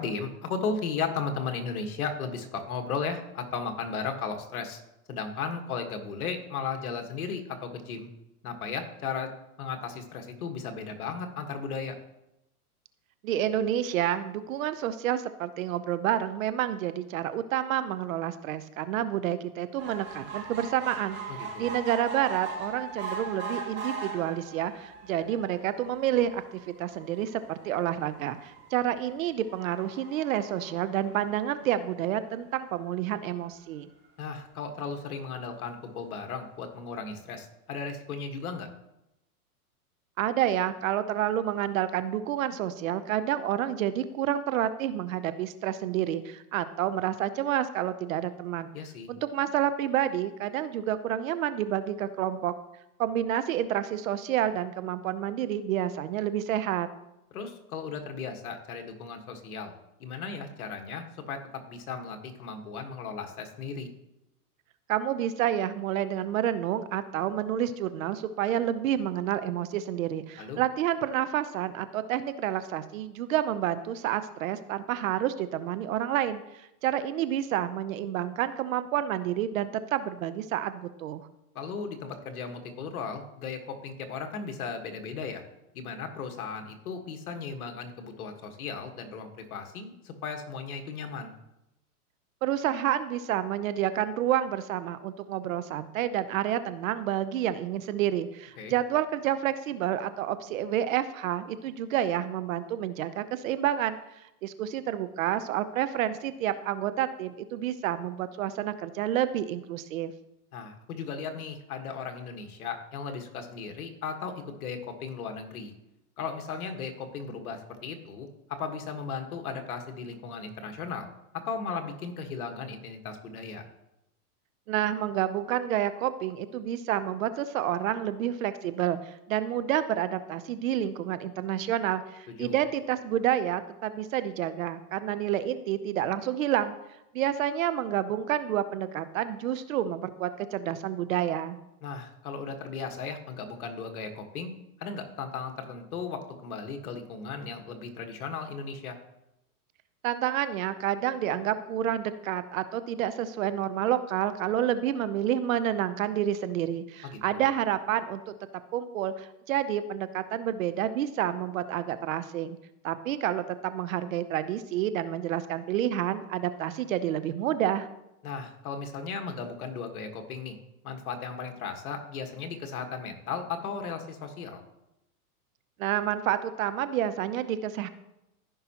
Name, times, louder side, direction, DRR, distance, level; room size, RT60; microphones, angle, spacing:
voice 1, 0.0-4.8 5.1-8.1 8.4-9.3 9.6-12.0 21.3-21.7 34.2-38.7 48.7-49.1 57.3-59.7 60.0-61.4 61.7-63.9 70.4-70.6 81.5-85.4 85.7-91.3 98.6-98.7 110.5-115.7 116.2-121.1 121.3-123.6 132.3-132.6 141.8-144.5 144.8-148.9 157.0-157.4 168.2-170.5 170.8-174.6, left 5 dB, 70° left, 5 dB, 1.5 m, -36 dB
voice 2, 13.2-33.9 40.2-48.7 49.1-52.5 53.0-56.9 64.9-81.3 92.4-104.0 104.4-110.1 124.7-136.7 137.1-141.6 150.0-158.3 158.7-162.6 162.8-167.9 175.8-177.9, right 11 dB, 60° right, 13 dB, 0.8 m, -29 dB
sound 1, 19.8-32.4 33.0-33.1 33.3-33.4 33.7-33.8, right 4 dB, 25° right, 2.5 m, -41 dB
14.5 x 5.7 x 2.9 m, 0.89 s
hypercardioid pair, 130°, 45 cm